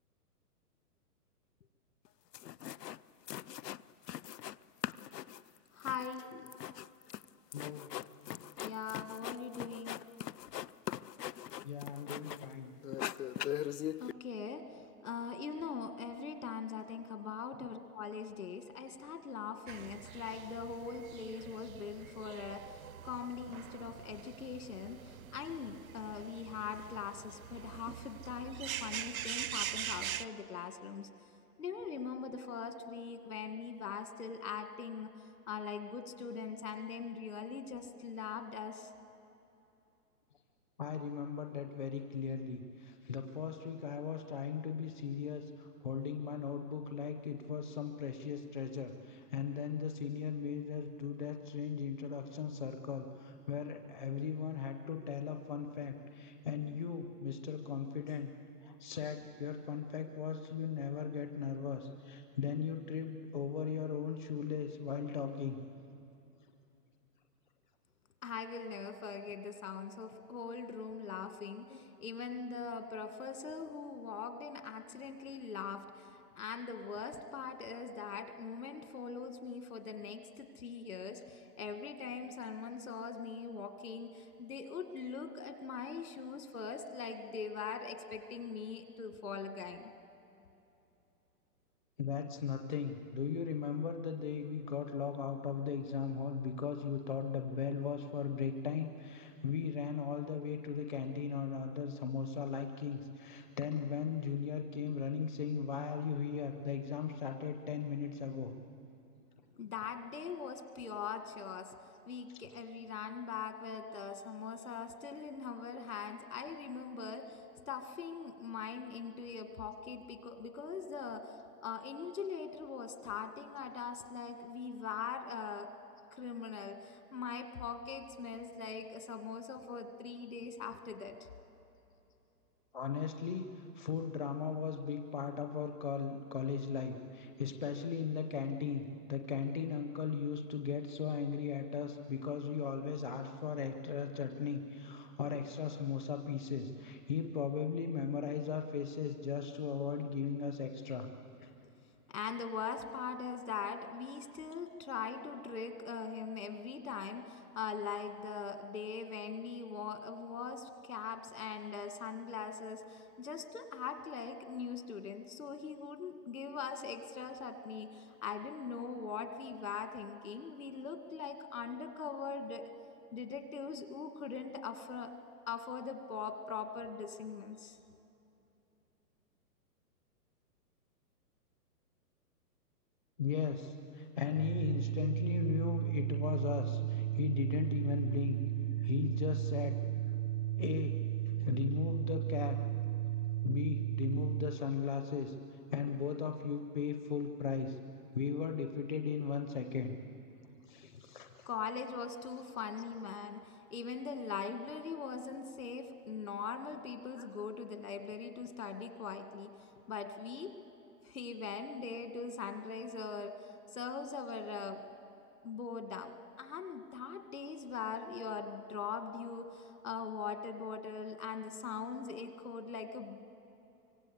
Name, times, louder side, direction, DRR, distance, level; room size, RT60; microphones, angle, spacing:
sound 1, 2.1-2.2 2.3-3.0 3.3-4.6 4.8-12.5 12.8-14.1, left 12 dB, 80° left, 0.6 m, -41 dB
voice 1, 5.7-6.3 8.6-10.0 14.0-31.1 31.6-35.1 35.5-38.9 68.2-89.9 109.6-111.8 112.1-125.7 126.1-131.2 152.1-172.7 173.1-175.1 175.5-177.8 201.5-209.5 209.9-210.5 211.0-214.8 215.4-223.2, left 6 dB, 60° left, 7 dB, 2.1 m, -42 dB
voice 2, 7.5-7.9 11.6-12.7 40.8-58.3 58.6-65.6 71.7-71.8 92.0-108.5 132.7-151.1 151.4-151.5 183.2-188.4 188.8-189.8 190.6-190.9 191.4-192.6 193.4-195.3 195.7-197.8 198.1-200.0 200.6-201.5 207.2-207.3, left 7 dB, 30° left, 5 dB, 0.7 m, -37 dB
sound 2, 19.7-30.3, right 10 dB, 60° right, 0.6 m, -44 dB
Organ, 184.3-194.6, right 13 dB, 80° right, 1.0 m, -35 dB
26.0 x 24.5 x 8.3 m, 2.8 s
hypercardioid pair, 175°, 48 cm